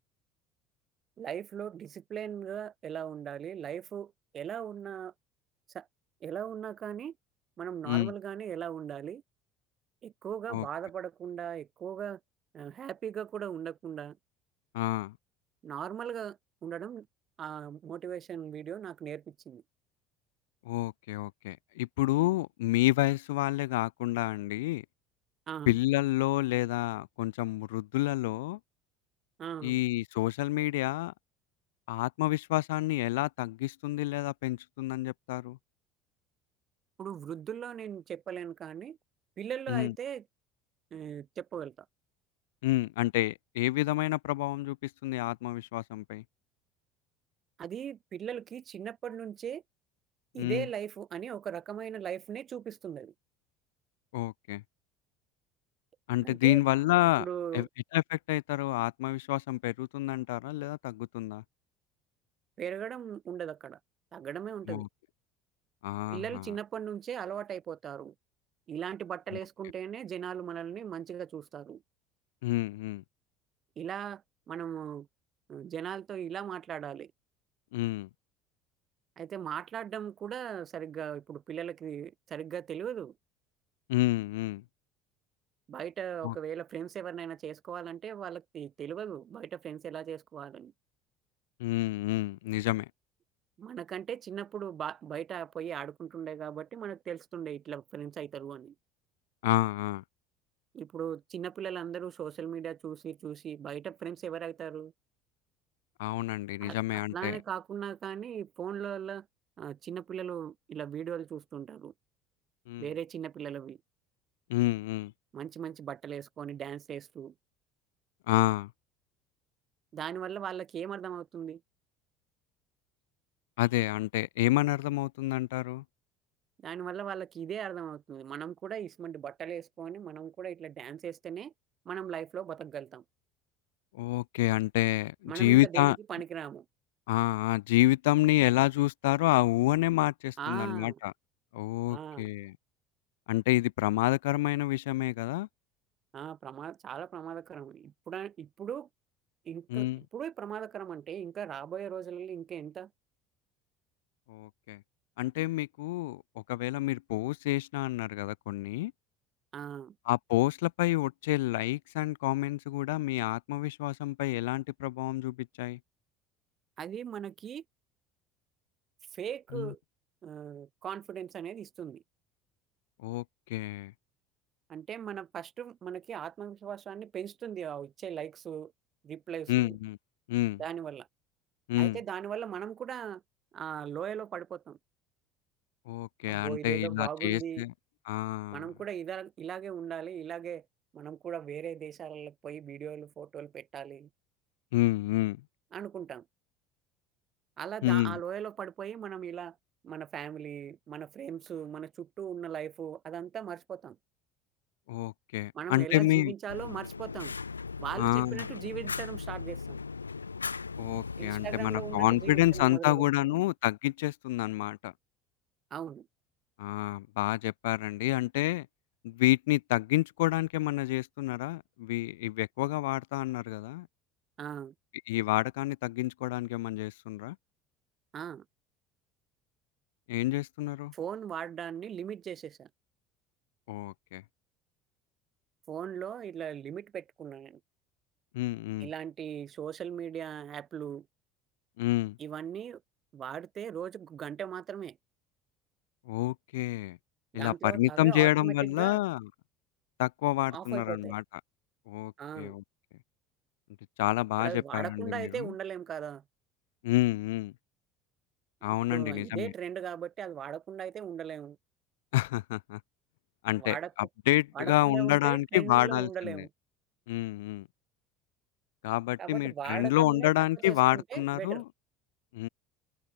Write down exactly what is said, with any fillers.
లైఫ్‌లో డిసిప్లిన్‌గా ఎలా ఉండాలి? లైఫు ఎలా ఉన్నా స ఎలా ఉన్నా కానీ మనం హ్మ్. నార్మల్‌గానే ఎలా ఉండాలి? ఎక్కువగా ఓకే. బాధపడకుండా, ఎక్కువగా ఆహ్, హ్యాపీగా కూడా ఉండకుండా ఆ! నార్మల్‌గా ఉండడం ఆ మోటివేషన్ వీడియో నాకు నేర్పించింది. ఓకే. ఓకే. ఇప్పుడు మీ వయస్సు వాళ్ళే గాకుండా అండి, ఆ! పిల్లల్లో లేదా కొంచెం వృద్ధులలో ఈ ఆ! సోషల్ మీడియా ఆత్మవిశ్వాసాన్ని ఎలా తగ్గిస్తుంది లేదా పెంచుతుందని జెప్తారు? ఇప్పుడు వృద్ధుల్లో నేను చెప్పలేను కానీ, పిల్లల్లో హ్మ్. అయితే ఆహ్, చెప్పగలుగుతా. హ్మ్. అంటే ఏ విధమైన ప్రభావం జూపిస్తుంది ఆత్మవిశ్వాసంపై? అది పిల్లలకి చిన్నప్పటి నుంచే ఇదే హ్మ్. లైఫు అని ఒక రకమైన లైఫ్‌నే చూపిస్తుందది. ఓకే. అంటే అంటే దీనివల్ల ఇప్పుడు ఎ ఎట్లా ఎఫెక్ట్ అయితారు? ఆత్మవిశ్వాసం పెరుగుతుందంటారా? లేదా తగ్గుతుందా? పెరగడం ఉండదక్కడ. తగ్గడమే ఉంటది. ఓకే. పిల్లలు ఆహా! చిన్నప్పటి నుంచే అలవాటైపోతారు. ఇలాంటి ఓకే. బట్టలేసుకుంటేనే జనాలు మనల్ని మంచిగా చూస్తారు. హ్మ్. హ్మ్. ఇలా మనము ఆహ్, జనాలతో ఇలా మాట్లాడాలి. హ్మ్. అయితే మాట్లాడడం కూడా సరిగ్గా ఇప్పుడు పిల్లలకి సరిగ్గా తెలవదు. హ్మ్. హ్మ్. బయట ఓకే. ఒకవేళ ఫ్రెండ్స్ ఎవరినైనా చేసుకోవాలంటే వాళ్ళకి తెలవదు. బయట ఫ్రెండ్స్ ఎలా చేసుకోవాలని. హ్మ్. హ్మ్. నిజమే. మనకంటే చిన్నప్పుడు బ బయట పోయి ఆడుకుంటుండే గాబట్టి మనకు తెలుస్తుండే ఇట్లా ఫ్రెండ్స్ అయితారు అని. ఆ! ఆ! ఇప్పుడు చిన్న పిల్లలందరూ సోషల్ మీడియా చూసి, చూసి బయట ఫ్రెండ్స్ ఎవరైతారు? అవునండి. అ నిజమే. అంటే అట్లానే కాకున్నా కానీ ఫోన్‌లల్ల ఆహ్, చిన్న పిల్లలు ఇలా వీడియోలు చూస్తుంటారు. హ్మ్. వేరే చిన్న పిల్లలవి. హ్మ్. హ్మ్. మంచి మంచి బట్టలేసుకొని డాన్స్ చేస్తూ. ఆ! దానివల్ల వాళ్ళకేమర్థమవుతుంది? అదే. అంటే ఏమని అర్థమవుతుందంటారు? దానివల్ల వాళ్ళకి ఇదే అర్థమవుతుంది. మనం కూడా ఇసుమంటి బట్టలేసుకొని మనం కూడా ఇట్లా డాన్స్ ఏస్తేనే మనం లైఫ్‌లో బతకగలుగుతాం. ఓకే. అంటే మనం ఇంకా జీవిత దేనికి పనికిరాము. ఆ! ఆ! జీవితంని ఎలా జూస్తారో ఆ ఊహనే మార్చేస్తుందన్నమాట. ఆ! ఓకే. ఆ! అంటే ఇది ప్రమాదకరమైన విషయమే గదా! ఆ! ప్రమా చాలా ప్రమాదకరం. ఇప్పుడ ఇప్పుడు ఇంక హ్మ్. ఇప్పుడే ప్రమాదకరం అంటే ఇంకా రాబోయే రోజులలో ఇంకా ఎంత ఓకే. అంటే మీకు ఒకవేళ మీరు పోస్ట్ చేషినా అన్నారు గదా! కొన్ని. ఆ! ఆ పోస్ట్‌లపై వచ్చే లైక్స్ అండ్ కామెంట్స్ గూడా మీ ఆత్మవిశ్వాసంపై ఎలాంటి ప్రభావం చూపిచ్చాయి? అది మనకి ఫేక్ హ్మ్. ఆహ్, కాన్ఫిడెన్స్ అనేది ఇస్తుంది. ఓకే. అంటే మనం ఫస్ట్ మనకి ఆత్మవిశ్వాసాన్ని పెంచుతుంది. ఆ వచ్చే లైక్సు, రిప్లైసు హ్మ్. హ్మ్. హ్మ్. దానివల్ల. హ్మ్. అయితే దానివల్ల మనం కూడా ఆహ్, లోయలో పడిపోతాం. ఓకే. అబ్బో! అంటే ఇదేదో ఇలా బాగుంది. చేస్తే ఆ! మనం కూడా ఇదా ఇలాగే ఉండాలి. ఇలాగే మనం కూడా వేరే దేశాలలోకి పోయి వీడియోలు, ఫోటోలు పెట్టాలి హ్మ్. హ్మ్. అనుకుంటాం. అలా దా ఆ హ్మ్. లోయలో పడిపోయి మనం ఇలా మన ఫ్యామిలీ, మన ఫ్రెండ్స్, మన చుట్టూ ఉన్న లైఫు అదంతా మర్చిపోతాం. ఓకే. మనం అంటే ఎలా మీ జీవించాలో మర్చిపోతాం. వాళ్ళు ఆ! చెప్పినట్టు జీవించడం స్టార్ట్ జేస్తాం. ఓకే. అంటే మన ఇన్‌స్టాగ్రామ్‌లో ఉన్నట్టు కాన్ఫిడెన్స్ జీవించడం అంతా మొదలుపెడతాం. గూడాను తగ్గిచ్చేస్తుందన్నమాట. అవును. ఆ! బా జెప్పారండి. అంటే వీటిని తగ్గించుకోవడానికేమన్నా జేస్తున్నారా? వి ఇవెక్కువగా వాడతా అన్నారు గదా! ఆ! ఈ వాడకాన్ని తగ్గించుకోవడానికేమన్నా జేస్తుండ్రా? ఆ! ఏం జేస్తున్నారు? ఫోను వాడడాన్ని లిమిట్ చేసేసా. ఓకే. ఫోనులో ఇట్లా లిమిట్ పెట్టుకున్నా నేను. హ్మ్. హ్మ్. ఇలాంటి సోషల్ మీడియా యాప్‌లు హ్మ్. ఇవన్నీ వాడితే రోజుకు గంట మాత్రమే. ఓకే. ఇలా దాని తర్వాత పరిమితం అవే జేయడం వల్ల ఆటోమేటిక్‌గా తక్కువ ఆఫ్ అయిపోతాయి. వాడుతున్నారనమాట. ఆ! ఓకే. ఓకే. అంటే చాలా బా ఇప్పుడవి జెప్పారండి వాడకుండా అయితే మీరు. ఉండలేం కదా! హ్మ్. హ్మ్. ఇప్పుడు అవునండి. ఇదే నిజమే. ట్రెండ్ గాబట్టి అది వాడకుండా అయితే ఉండలేము. అంటే వాడకు అప్‌డేట్‌గా వాడకుండా ఉంటే ఉండడానికి ట్రెండ్‌లో వాడాల్సిందే. ఉండలేము. హ్మ్. హ్మ్. కాబట్టి కాబట్టి మీరు ట్రెండ్‌లో వాడకంనే తక్కువ ఉండడానికి చేసుకుంటే వాడుతున్నారు. బెటర్. హ్మ్.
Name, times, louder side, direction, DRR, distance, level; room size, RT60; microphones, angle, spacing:
voice 1, 1.2-5.1 5.7-5.9 6.2-7.1 7.6-9.2 10.0-12.2 12.5-14.2 15.6-17.1 17.4-19.6 25.5-25.8 29.4-29.8 37.0-39.0 39.4-40.2 40.9-41.7 47.6-49.6 50.3-53.1 56.2-56.6 57.2-57.7 62.6-63.8 64.1-64.9 66.1-68.1 68.7-71.8 73.8-75.1 75.5-77.1 79.2-83.1 85.7-90.7 93.6-98.7 100.7-104.9 106.6-109.3 109.6-111.9 112.8-113.8 115.3-117.3 119.9-121.6 126.6-131.5 131.8-133.0 135.3-136.6 140.4-141.0 141.9-142.3 146.1-148.9 149.4-152.9 159.5-159.9 166.8-167.6 169.1-169.8 170.2-172.0 174.7-178.7 179.0-179.8 180.6-181.1 181.8-183.2 183.5-184.8 186.3-187.6 188.5-190.6 190.9-194.1 195.7-196.2 197.6-199.6 199.8-204.0 205.5-207.3 207.8-209.8 211.2-213.0 213.3-213.4 215.7-216.1 224.4-224.7 228.1-228.4 230.9-232.7 235.7-237.6 238.8-241.1 242.2-242.8 243.1-245.0 247.3-249.0 250.5-251.2 252.2-252.6 254.4-256.2 258.6-261.6 263.6-263.9 264.5-266.5 269.2-270.3 270.6-271.6, right 9 dB, 40° right, 2.6 m, -39 dB
voice 2, 14.7-15.1 20.6-24.8 25.7-28.6 29.6-31.1 31.9-35.6 39.7-39.9 42.6-46.2 50.4-50.7 54.1-54.6 56.1-57.2 57.5-57.7 57.9-61.4 64.7-64.9 65.8-66.5 72.4-73.0 77.7-78.1 83.9-84.6 86.2-86.3 91.6-92.9 99.4-100.0 106.0-107.4 112.7-112.9 114.5-115.1 118.3-118.7 123.6-125.8 133.9-136.0 137.1-141.1 141.5-142.5 143.3-145.5 149.7-150.0 154.3-154.8 155.2-156.2 156.5-158.9 160.1-165.8 169.5-169.7 173.0-173.2 173.5-173.9 179.5-180.0 180.3-180.6 181.7-182.0 185.9-187.7 188.1-188.7 194.7-195.4 197.8-198.2 204.9-206.3 208.0-208.4 210.8-214.9 216.6-218.7 219.0-223.9 225.1-227.4 230.1-230.9 233.7-234.2 238.3-238.9 241.8-242.2 246.1-247.0 247.3-249.3 250.0-251.2 251.9-252.6 254.0-255.5 256.8-257.5 258.6-259.5 262.1-262.8 263.4-266.4 267.1-267.7 268.8-271.6 272.3-272.5, left 18 dB, 70° left, 0.7 m, -29 dB
Fire, 206.5-212.6, left 4 dB, 85° left, 2.4 m, -38 dB
open air
figure-of-eight pair, 65°, 0 cm